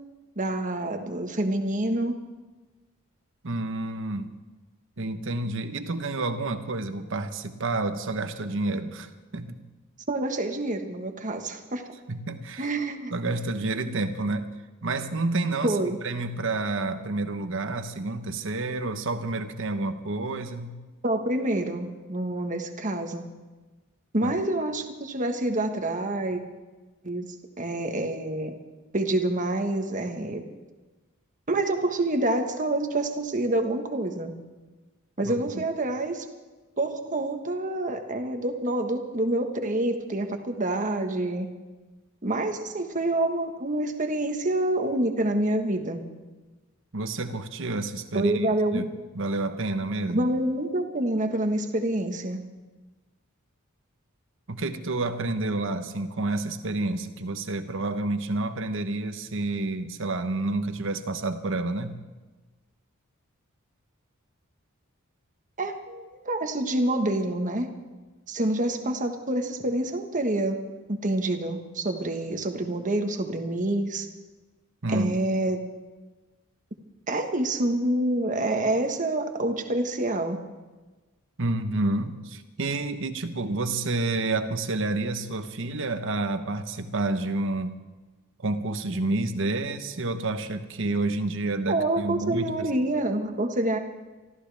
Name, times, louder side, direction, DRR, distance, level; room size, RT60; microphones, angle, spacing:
voice 1, 0.4-2.2 10.1-11.8 12.6-13.1 15.6-16.0 21.0-23.3 24.1-26.4 27.0-27.3 27.6-28.5 28.9-30.4 31.5-34.3 35.2-36.2 36.8-41.5 42.2-46.0 48.1-48.9 50.1-52.4 65.6-67.7 68.3-70.6 70.9-74.1 74.9-75.6 77.1-80.4 91.7-93.8, right 1 dB, 40° right, 5 dB, 1.4 m, -27 dB
voice 2, 3.4-4.3 5.0-9.7 12.1-12.7 13.1-14.5 14.8-20.8 24.2-24.3 35.2-35.6 46.9-48.5 48.7-48.9 49.1-50.3 54.5-62.0 74.8-75.2 81.4-87.7 88.4-92.7, right 2 dB, 65° right, 8 dB, 1.1 m, -29 dB
25.0 x 14.5 x 3.5 m, 1.2 s
head